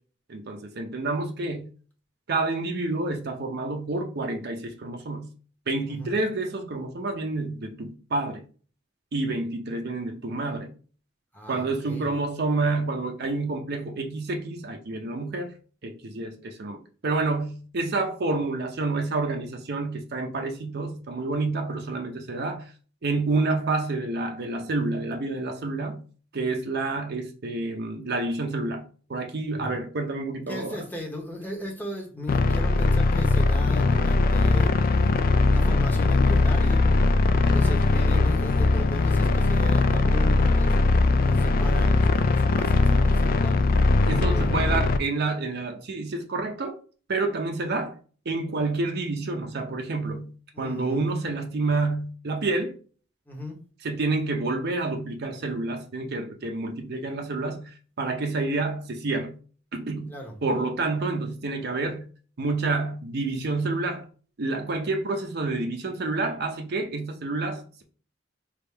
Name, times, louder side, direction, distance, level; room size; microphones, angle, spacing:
voice 1, 0.3-1.7 2.3-5.3 5.7-8.4 9.1-10.7 11.5-15.5 15.8-22.6 23.0-26.0 26.3-28.8 29.1-30.8 44.0-46.8 47.1-47.9 48.3-52.7 53.8-59.4 59.7-60.1 60.4-62.1 62.4-64.1 64.4-67.8, right 3 dB, 55° right, 0.6 m, -28 dB
voice 2, 11.3-12.1 29.5-29.7 30.5-35.0 35.5-36.8 37.4-40.8 41.2-43.6 44.1-44.7 50.5-51.0 53.3-53.6 60.1-60.3, left 1 dB, 10° left, 0.9 m, -36 dB
sound 1, 32.3-45.0, left 3 dB, 45° left, 0.3 m, -20 dB
3.5 x 2.4 x 4.4 m
head